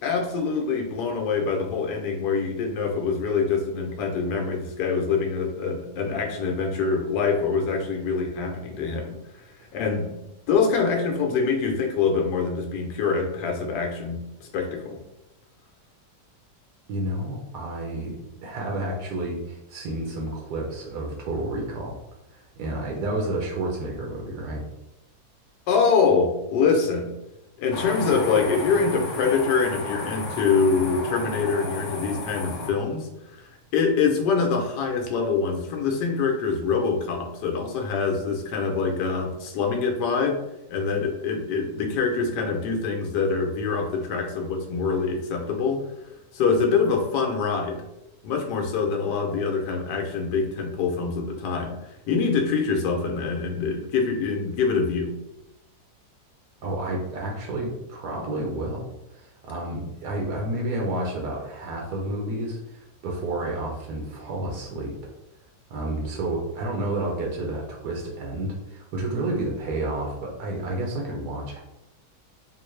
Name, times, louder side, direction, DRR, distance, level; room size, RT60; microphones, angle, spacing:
voice 1, 0.0-9.4 9.7-15.0 25.7-27.1 27.6-40.4 40.7-45.8 46.3-47.8 48.2-51.8 52.1-55.1, left 5 dB, 85° left, 2 dB, 1.2 m, -25 dB
voice 2, 16.9-18.2 18.4-22.0 22.3-24.7 56.6-65.1 65.7-71.6, right 1 dB, 75° right, -1 dB, 1.2 m, -30 dB
sound 1, 27.7-32.7, left 3 dB, 60° left, 0.8 m, -33 dB
3.8 x 2.5 x 3.1 m, 0.91 s
omnidirectional pair, 1.8 m